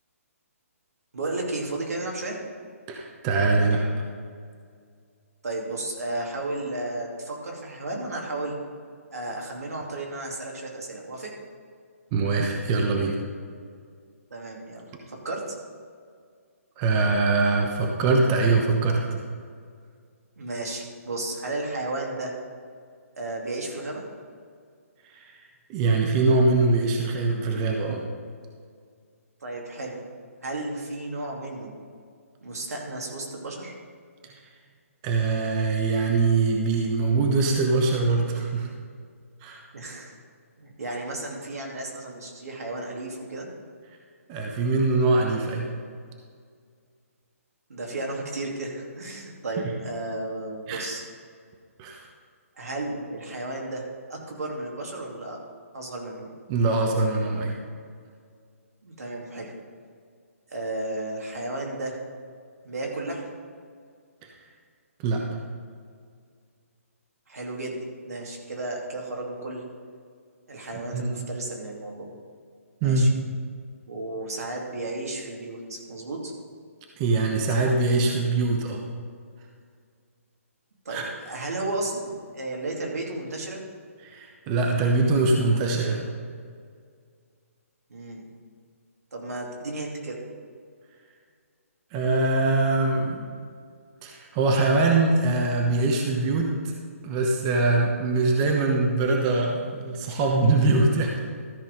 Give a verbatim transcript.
بقول لك ايه، فاضي كده نلعب شويه. تعالى نلعب. طيب بص، آه، حاول آه، تفكر في الحيوان وانا هحاول آه، اخمنه عن طريق ان انا اسالك شويه اسئله. موافق؟ موافق، يلا بينا. تمام، يلا فكرت. آه فكرت، أيوة فكرت. ماشي، بص، هل الحيوان ده آه، بيعيش في الغابه؟ يعني في نوع منه بيعيش في الغابة، في الغابة اه. طيب حلو. هل في نوع منه مستأنس وسط البشر؟ آه، يعني بي موجود وسط البشر برضه. يعني مثلا في يعني ناس مثلا بتشتري حيوان أليف وكده. آه، في منه نوع أليف، أيوة. ده في انواع كتير كده. طيب آه بص، هل الحيوان ده اكبر من البشر ولا اصغر منهم؟ لا، أصغر منهم، أيوة. تمام حلو. آه الحيوان ده بياكل لحم؟ لا. حلو جدا، ماشي كده كده خرجنا كل الحيوانات المفترسة من الموضوع. ماشي. مم. وساعات بيعيش في البيوت، مظبوط. يعني ساعات بيعيش في البيوت اه. طيب هل هو أصلا يعني اللي هي تربيته منتشرة؟ لا، تربيته مش منتشرة. مم. طب ما تديني هنت كده. آه، هو حيوان آه بيعيش في البيوت، بس آه مش دايما برضا صحاب من البيوت يعني.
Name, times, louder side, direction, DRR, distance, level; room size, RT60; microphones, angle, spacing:
voice 1, 1.1-2.4 5.4-8.6 9.1-11.3 14.3-15.6 20.4-22.3 23.2-24.0 29.4-30.0 30.4-31.7 32.4-33.7 39.7-40.1 40.6-43.5 47.7-51.0 52.6-55.4 55.7-56.3 58.8-59.5 60.5-62.0 62.6-63.2 67.3-67.8 68.0-69.6 70.5-72.1 72.8-73.1 73.9-76.3 80.8-83.6 87.9-88.3 89.1-90.2, right 2 dB, 90° right, -1 dB, 2.7 m, -33 dB
voice 2, 2.9-3.8 12.1-13.2 16.8-19.2 25.0-25.4 25.7-28.0 34.2-34.3 35.0-38.7 39.4-39.6 44.3-45.7 49.6-49.7 50.7-50.9 51.8-52.0 56.5-57.6 64.2-64.3 65.0-65.2 70.7-71.3 72.8-73.1 77.0-78.9 80.9-81.0 84.0-86.1 91.9-93.3 94.0-96.5 97.0-101.2, right 3 dB, 25° right, 1 dB, 1.0 m, -23 dB
13.5 x 5.5 x 5.3 m, 2.1 s
hypercardioid pair, 160°, 8 cm